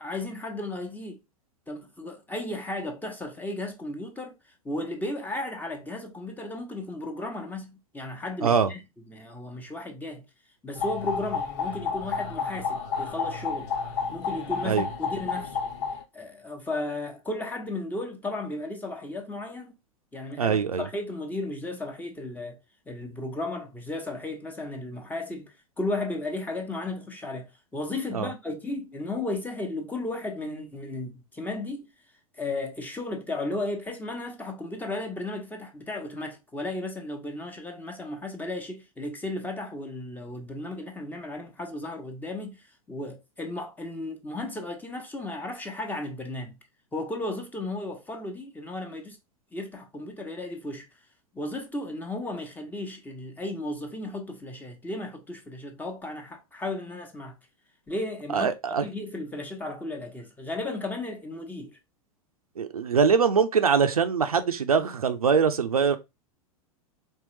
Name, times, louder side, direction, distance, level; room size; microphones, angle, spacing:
voice 1, 0.0-1.2 1.7-4.4 4.6-8.8 9.1-10.2 10.6-13.7 14.1-15.6 16.1-19.7 20.1-22.6 22.9-31.9 32.3-46.6 46.9-49.2 49.5-50.9 51.3-57.4 57.9-58.5 58.8-61.8, left 2 dB, 10° left, 1.1 m, -34 dB
sound 1, 10.8-16.0, left 5 dB, 50° left, 1.3 m, -31 dB
voice 2, 20.4-20.9 28.1-28.3 58.3-58.8 62.6-66.0, right 6 dB, 80° right, 0.6 m, -23 dB
4.5 x 3.2 x 3.1 m
figure-of-eight pair, 95°, 19 cm